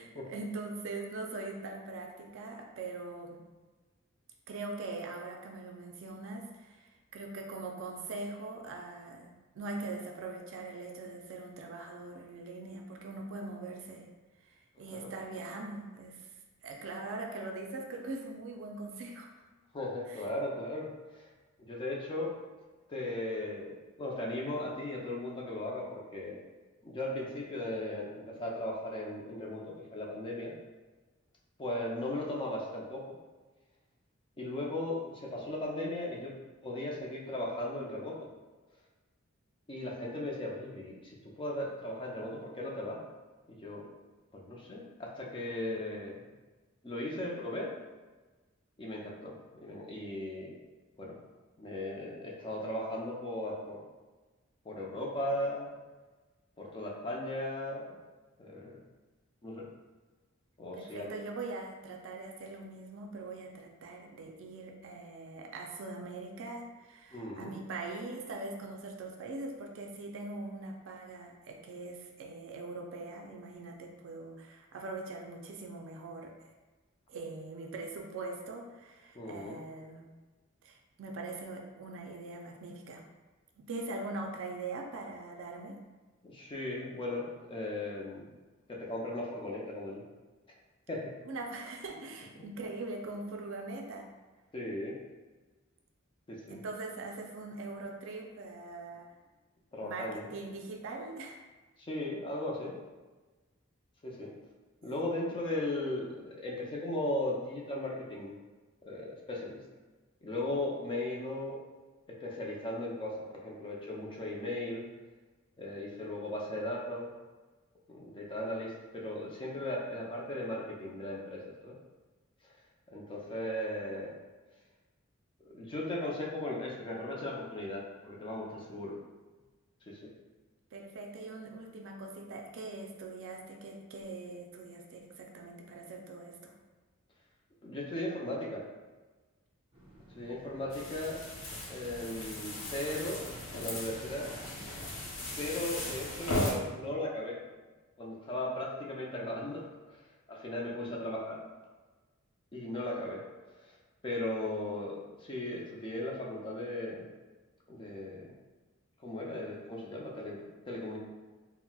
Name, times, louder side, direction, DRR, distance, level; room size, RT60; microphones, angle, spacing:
voice 1, 0.0-3.4 4.5-14.1 14.4-16.3 16.6-19.3 20.1-20.2 60.7-76.5 77.1-80.1 80.6-83.0 83.6-85.8 91.3-94.1 96.5-99.1 99.8-101.4 130.7-136.5, right 3 dB, 65° right, 2 dB, 0.4 m, -42 dB
voice 2, 19.7-20.9 21.1-21.3 21.6-22.3 22.9-26.4 26.8-30.6 31.6-33.2 34.4-36.3 36.6-38.3 39.7-43.0 43.5-43.9 44.3-46.2 46.8-47.7 48.8-49.3 49.6-50.5 51.0-51.2 51.6-53.8 54.6-55.7 56.6-58.0 58.4-58.8 59.4-59.7 60.6-61.1 67.1-67.5 79.1-79.6 86.2-88.3 88.7-90.0 90.9-91.1 94.5-95.0 96.3-96.6 99.7-100.3 101.9-102.8 104.0-104.3 104.8-108.4 108.8-109.6 110.2-111.6 112.1-114.9 115.6-117.1 117.9-121.8 122.9-124.2 125.4-129.0 129.9-130.1 137.6-138.6 140.1-141.2 141.7-143.3 143.5-144.3 145.4-147.4 148.0-150.0 150.3-151.4 152.5-153.2 153.7-153.8 154.0-157.1 157.7-158.3 159.0-161.0, left 1 dB, 25° left, -3 dB, 0.5 m, -37 dB
sound 1, 139.7-146.8, right 1 dB, 25° right, 0.6 m, -54 dB
sound 2, 140.7-146.5, left 1 dB, 70° left, 0.8 m, -37 dB
3.9 x 2.1 x 2.2 m, 1.3 s
head